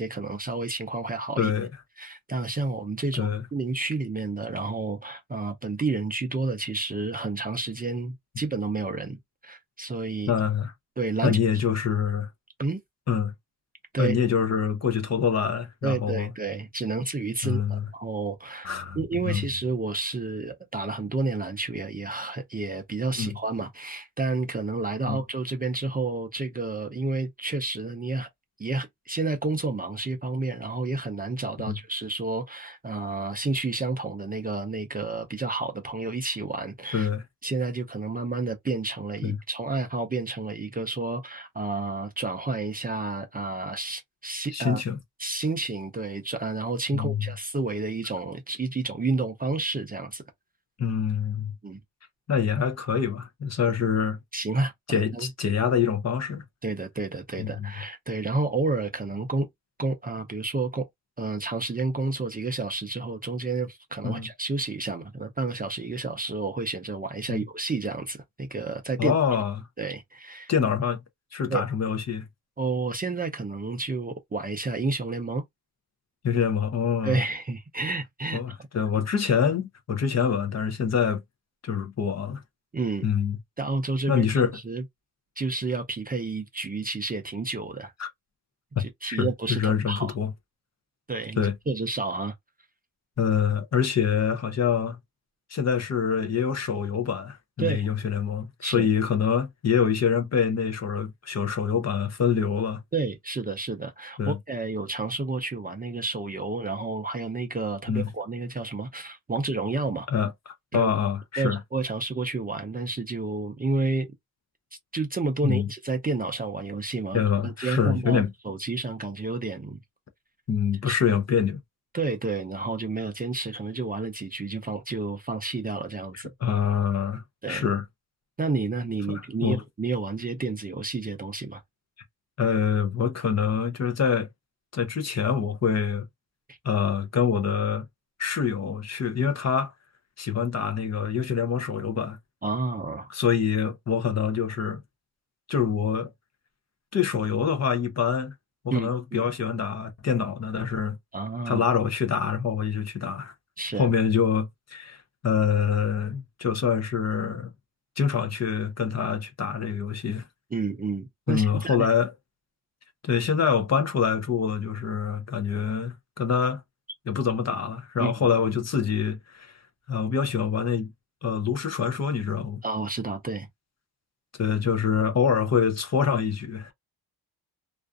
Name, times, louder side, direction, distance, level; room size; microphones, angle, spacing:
voice 1, 0.0-1.5 2.0-10.3 11.0-11.6 12.6-12.8 13.9-14.2 15.8-28.3 28.6-37.1 37.4-44.8 45.2-50.2 51.6-51.8 54.3-54.7 55.1-55.3 56.6-59.5 59.8-60.9 61.2-69.1 69.8-70.5 71.5-71.6 72.6-75.4 77.0-78.4 82.7-83.1 83.6-84.8 85.4-87.9 88.8-90.1 91.1-92.3 97.6-97.9 98.6-98.9 102.9-110.1 110.7-110.9 111.4-114.1 114.9-119.8 120.8-121.0 121.9-126.3 127.4-127.7 128.4-131.6 136.5-136.6 142.4-143.1 148.7-149.3 151.1-151.7 153.6-153.9 160.5-161.9 168.0-168.1 172.6-173.5, right 3 dB, 25° right, 0.4 m, -30 dB
voice 2, 1.4-1.7 3.1-3.4 10.3-10.7 11.2-12.3 13.1-13.3 14.0-16.3 17.4-17.8 18.6-19.0 19.2-19.4 23.2-23.3 25.1-25.2 31.7-31.8 36.9-37.2 39.2-39.4 44.5-45.0 46.9-47.3 50.8-51.5 52.3-54.2 54.9-56.4 57.4-57.7 64.0-64.3 67.3-67.4 69.0-69.5 70.5-71.0 71.3-72.3 76.2-77.2 78.3-81.2 81.6-82.4 83.0-83.4 84.1-84.5 88.0-88.1 88.8-90.3 91.4-91.5 93.2-95.0 95.5-102.8 104.2-104.4 107.9-108.1 110.1-110.3 110.7-111.6 115.4-115.7 117.1-118.3 120.5-121.6 126.4-127.2 127.5-127.8 129.1-129.6 132.4-134.3 134.7-136.0 136.6-137.8 138.2-139.7 140.2-142.2 143.1-144.8 145.5-146.1 146.9-148.3 148.6-151.0 151.5-153.3 153.8-157.5 158.0-160.2 161.3-162.1 163.0-166.6 167.1-169.5 169.9-170.9 171.2-172.6 174.4-176.7, left 7 dB, 40° left, 0.5 m, -25 dB
2.4 x 2.4 x 2.4 m
wide cardioid pair, 130°, 41 cm